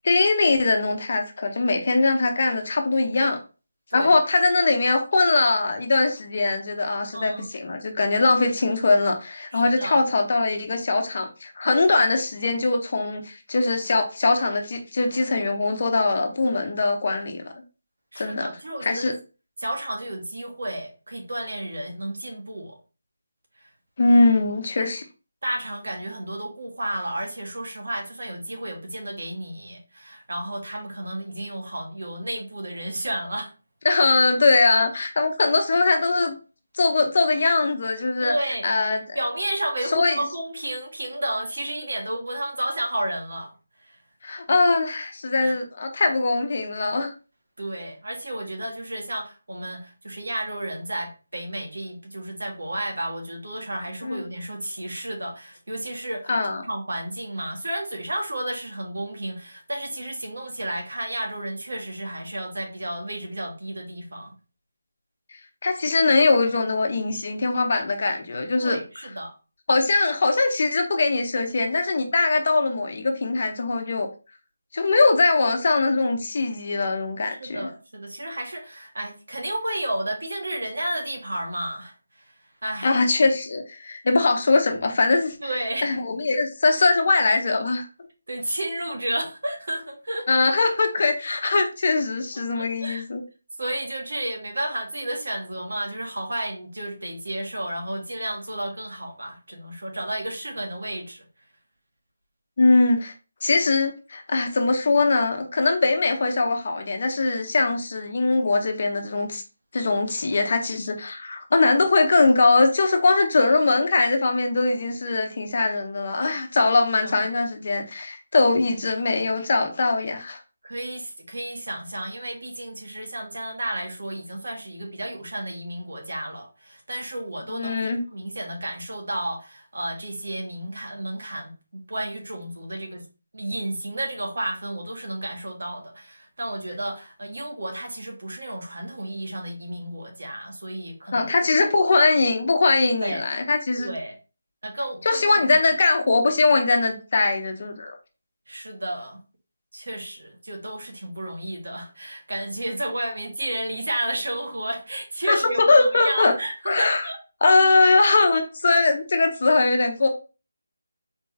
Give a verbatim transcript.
daily 的那种 task，就每天让他干的差不多一样。然后对，他在那里面混了一段时间，觉得啊实在不嗯，行了，就感觉浪费青春了，然后就跳是的，槽到了一个小厂，很短的时间就从就是小小厂的基就基层员工做到了部门的管理了，真的是的，就是我觉得还是小厂就有机会可以锻炼人，能进步。嗯确实大厂感觉很多都固化了，而且说实话，就算有机会，也不见得给你。然后他们可能已经有好有内部的人选了。啊对啊，他们很多时候他都是做个做个样子，就是对，呃表面上维护说一说公平平等，其实一点都不，他们早想好人了。啊实在是啊太不公平了，对，而且我觉得就是像我们就是亚洲人在北美这一，就是在国外吧，我觉得多多少少还是会有嗯点受歧视的，尤其是职啊。场环境嘛。虽然嘴上说的是很公平，但是其实行动起来看，亚洲人确实是还是要在比较位置比较低的地方。它其实能有一种那种隐形天花板的感觉，就是对，是的，好像好像其实不给你设限，但是你大概到了某一个平台之后就，就没有再往上的这种契机了，那种感觉。是的，是的，其实还是，哎，肯定会有的，毕竟这是人家的地盘儿嘛。哎，啊，确实也不好说什么，反正是，哎，对，我们也是算算是外来者吧。对，侵入者。啊，可以，确实是这么个意思。所以就这也没办法，自己的选择嘛，就是好坏你就是得接受，然后尽量做到更好吧，只能说找到一个适合你的位置。嗯，其实啊，怎么说呢？可能北美会稍微好一点，但是像是英国这边的这种企这种企业，它其实啊难度会更高，就是光是准入门槛这方面都已经是挺吓人的了。哎呀，找了蛮长一段时间，都一直没有找到呀。可以可以想象，因为毕竟其实像加拿大来说，已经算是一个比较友善的移民国家了，但是我都能非常嗯明显的感受到，呃，这些门槛门槛关于种族的这个隐形的这个划分，我都是能感受到的。但我觉得，呃，英国它其实不是那种传统意义上的移民国家，所以可啊，能他其实不欢迎不欢迎你对来，他其实对，那更就更多的。希望你在那干活，不希望你在那待着，就是这种。是的，确实就都是挺不容易的，感觉在外面寄人篱下的生活确实有不怎么样。啊，虽然这个词好像有点过。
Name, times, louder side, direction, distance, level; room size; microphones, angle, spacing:
voice 1, 0.0-3.4 3.9-17.4 18.2-18.5 18.8-19.1 24.0-25.0 33.8-36.3 36.7-38.3 38.6-39.0 39.9-40.2 44.2-47.1 54.0-54.2 56.3-56.6 65.6-68.8 69.7-74.1 74.7-77.7 82.8-85.3 85.8-87.8 90.3-93.2 102.6-103.1 103.4-109.4 109.7-120.4 127.5-128.0 141.1-143.9 145.0-148.0 155.3-156.3 156.7-157.1 157.4-160.1, left 3 dB, 50° left, 0.9 m, -21 dB
voice 2, 7.1-7.5 9.5-10.0 18.1-19.1 19.6-22.8 23.6-23.7 25.4-33.5 38.2-38.6 39.1-43.5 43.8-44.0 45.4-45.5 47.6-56.3 56.6-64.3 68.6-69.3 77.2-81.9 82.6-82.9 85.4-85.9 88.3-90.3 92.5-93.0 93.6-101.2 117.0-117.2 120.6-127.8 128.1-131.5 131.9-133.0 133.3-141.5 142.9-143.2 143.8-144.1 144.6-145.7 148.5-149.2 149.7-157.2, right 1 dB, 75° right, 1.7 m, -32 dB
4.4 x 3.5 x 2.8 m
figure-of-eight pair, 165°, 0 cm